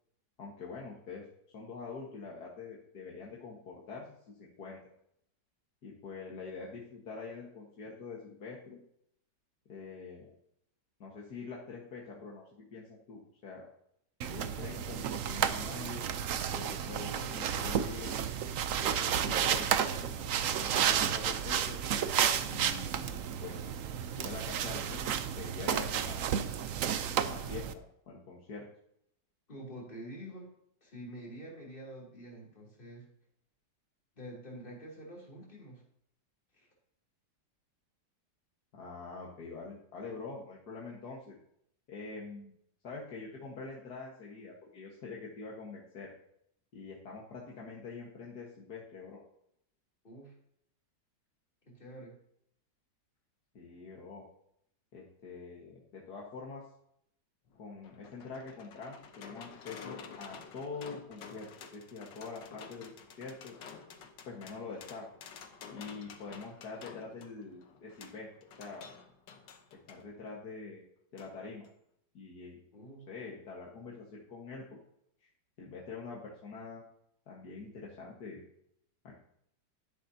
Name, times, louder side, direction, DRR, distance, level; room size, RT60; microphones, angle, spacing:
voice 1, 0.4-1.2 1.5-4.8 5.8-8.8 9.7-10.3 11.0-12.4 12.7-13.7 14.3-16.1 16.5-18.1 18.8-20.1 20.6-21.8 22.5-23.6 24.1-26.3 27.2-28.6 38.7-41.4 41.9-42.5 42.8-46.1 46.7-49.2 53.5-54.2 54.9-56.6 57.6-62.9 63.2-63.5 64.3-65.1 65.7-68.3 68.6-68.9 69.9-70.8 71.1-71.7 72.1-72.6 73.1-74.8 75.2-75.3 75.6-76.8 77.3-78.4 79.0-79.1, left 4 dB, 60° left, -3 dB, 2.1 m, -45 dB
sound 1, 14.2-27.7, right 8 dB, 65° right, 0.8 m, -32 dB
voice 2, 29.5-30.5 30.8-33.0 34.1-35.8 36.5-36.7 50.0-50.3 51.7-52.2 72.7-73.0, right 1 dB, 30° left, -4 dB, 3.3 m, -47 dB
sound 2, 57.5-70.0 71.2-71.3 71.6-71.7, left 6 dB, 85° left, 1.7 m, -51 dB
12.0 x 10.5 x 2.8 m, 0.73 s
omnidirectional pair, 1.9 m